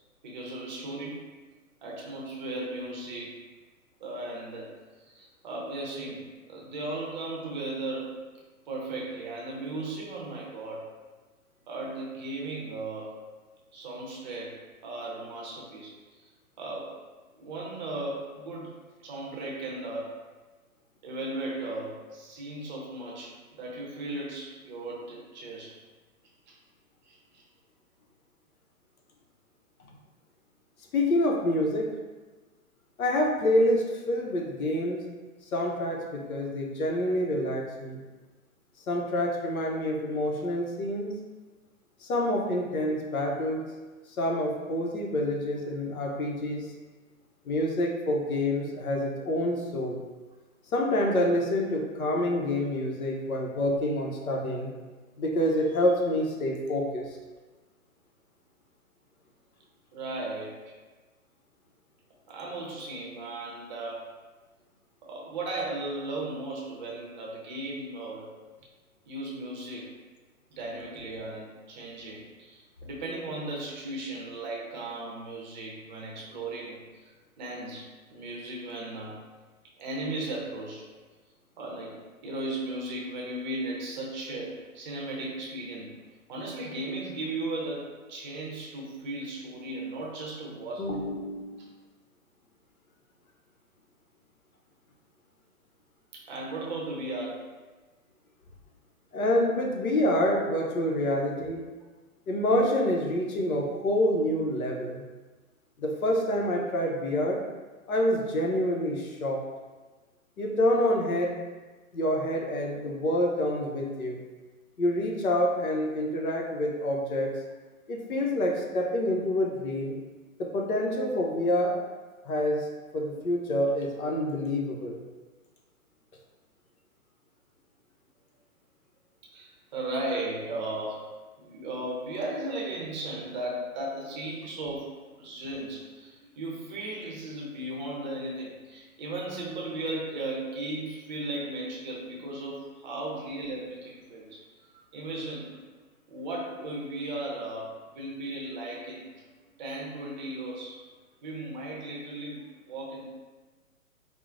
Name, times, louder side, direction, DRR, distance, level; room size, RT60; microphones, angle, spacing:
voice 1, 0.2-1.3 1.8-3.4 4.0-4.7 5.0-8.2 8.7-10.8 11.7-13.1 13.7-16.2 16.6-17.0 17.3-18.7 19.0-20.1 21.0-25.8 26.5-26.6 27.0-27.4 59.9-60.7 62.3-64.0 65.0-68.3 69.1-69.9 70.6-77.1 77.4-79.2 79.8-80.8 81.6-86.0 86.3-91.0 91.6-91.7 96.1-97.5 129.3-131.1 131.4-144.5 144.7-145.6 146.1-149.3 149.6-150.8 151.2-153.0, right 2 dB, 35° right, -3 dB, 0.6 m, -36 dB
voice 2, 30.9-31.9 33.0-35.0 35.5-38.0 38.9-41.1 42.0-43.6 44.2-46.7 47.4-50.0 50.7-54.7 55.2-57.1 90.8-91.6 99.1-101.6 102.3-105.1 105.8-107.4 107.9-109.4 110.4-111.4 111.9-114.2 114.8-117.4 117.9-119.9 120.4-121.8 122.2-122.7 122.9-125.0, left 1 dB, 75° left, 0 dB, 0.8 m, -27 dB
4.4 x 2.0 x 2.5 m, 1.3 s
hypercardioid pair, 130°, 43 cm